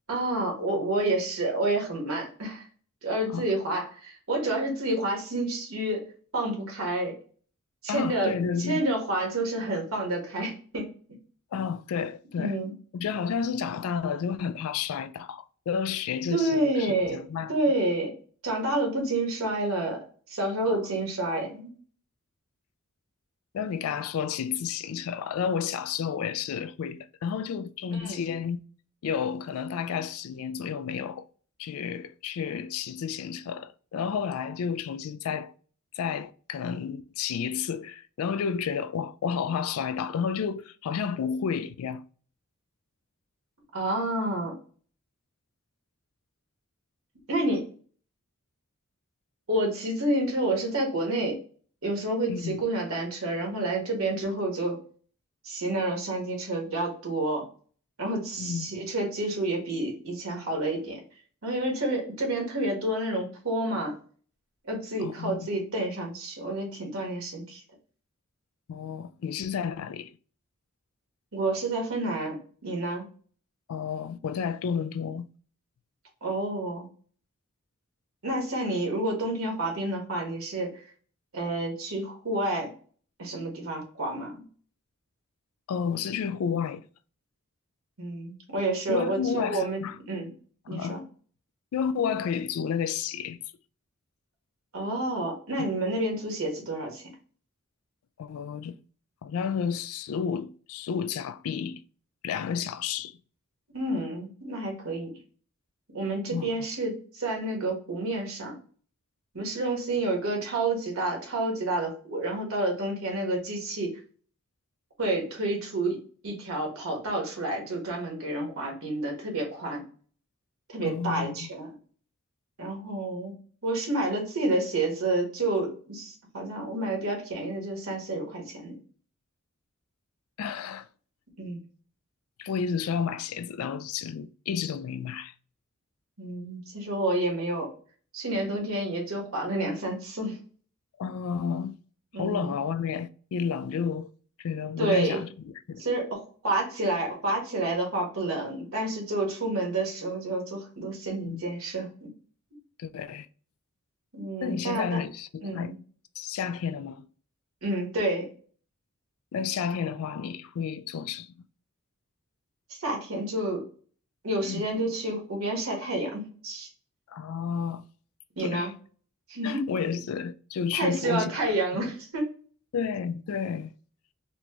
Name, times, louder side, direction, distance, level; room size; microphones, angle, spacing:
voice 1, 0.1-2.6 3.0-6.0 6.3-7.1 7.8-8.3 8.6-10.9 12.4-12.7 16.3-17.2 17.5-18.1 18.4-20.0 20.3-21.7 27.9-28.2 43.7-44.5 47.3-47.7 49.5-51.4 51.8-54.8 55.4-57.4 58.0-61.0 61.4-63.9 64.6-67.6 71.3-73.1 76.2-76.9 78.2-80.7 81.3-82.7 83.2-84.4 88.0-90.3 90.7-91.0 94.7-97.0 103.7-105.1 105.9-108.6 109.3-113.9 115.0-119.8 120.7-121.7 122.6-123.3 123.6-128.8 131.4-131.6 136.2-137.7 138.1-140.4 142.1-142.5 144.8-145.2 145.8-152.1 154.1-154.9 155.4-155.7 157.6-158.3 162.8-163.6 164.2-166.7 168.4-168.7 169.3-169.7 170.7-172.2, right 1 dB, 75° right, 1.5 m, -29 dB
voice 2, 7.9-8.8 11.5-12.6 12.9-17.5 20.7-20.8 23.5-28.6 29.0-31.2 31.6-35.5 35.9-42.0 52.3-52.6 58.4-58.7 65.0-65.5 68.7-70.1 73.7-75.3 85.7-86.9 88.9-90.0 90.7-91.0 91.7-93.4 98.2-98.8 99.2-101.8 102.2-103.2 106.3-106.5 120.8-121.5 130.4-130.9 132.4-135.3 141.0-141.8 142.2-144.1 144.4-145.8 151.2-151.4 152.8-153.3 154.4-155.7 156.2-157.0 159.3-161.3 164.4-164.7 167.1-167.8 168.4-168.7 169.4-171.5 172.7-173.7, left 7 dB, 80° left, 0.3 m, -31 dB
4.2 x 2.3 x 3.0 m
head